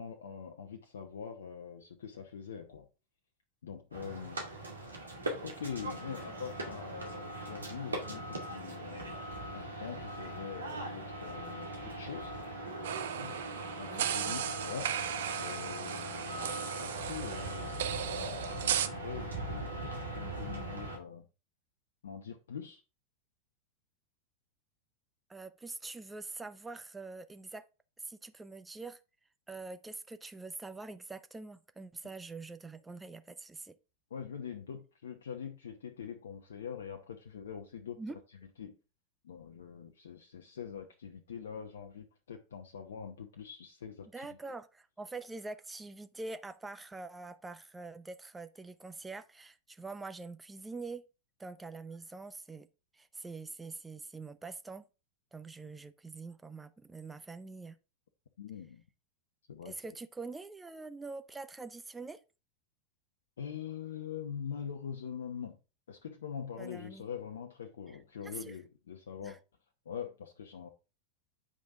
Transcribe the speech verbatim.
euh, envie de savoir euh, ce que ça faisait, quoi. Donc, euh, ok, m'en dire plus? Euh, plus tu veux savoir euh, exact, si tu peux me dire euh, qu'est-ce que tu veux savoir exactement, comme ça je, je te répondrai, il n'y a pas de souci. Ouais, je veux dire, d'autres- tu, tu as dit que tu étais téléconseillère et après tu faisais aussi d'autres Mhm. activités. Donc, je, c'est, c'est ces activités-là, j'ai envie peut-être d'en savoir un peu plus sur ces activités. D'accord. En fait, les activités, à part, euh, à part euh, d'être euh, téléconseillère, tu vois, moi, j'aime cuisiner. Donc, à la maison, c'est, c'est, c'est, c'est, c'est mon passe-temps. Donc, je, je cuisine pour ma, ma famille. Hmm, c'est vrai, Est-ce que c'est... tu connais euh, nos plats traditionnels? Euh, malheureusement, non. Est-ce que tu peux m'en parler? Je Voilà. serais vraiment très cu- Bien curieux sûr. de, de savoir. Ouais, parce que j'en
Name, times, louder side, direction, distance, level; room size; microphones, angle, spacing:
voice 1, 0.0-2.9 3.6-4.4 5.4-9.2 9.5-12.3 13.1-13.4 13.7-15.0 15.4-19.7 20.1-21.3 22.0-22.8 34.1-38.0 38.6-38.8 39.2-44.4 58.4-58.8 59.5-59.7 63.4-65.6 65.9-69.4 69.8-70.7, left 7 dB, 65° left, 0.9 m, -43 dB
sound 1, 3.9-21.0, right 1 dB, 75° right, 2.3 m, -40 dB
sound 2, 12.8-18.9, right 10 dB, 60° right, 0.7 m, -36 dB
voice 2, 25.3-27.7 28.0-29.0 29.5-33.8 38.0-38.2 44.1-51.0 51.4-52.7 52.9-54.8 55.3-57.8 59.6-62.2 66.6-67.1 68.2-68.6 69.2-69.4, right 3 dB, 10° right, 0.6 m, -45 dB
8.8 x 5.3 x 3.6 m
figure-of-eight pair, 90°, 0 cm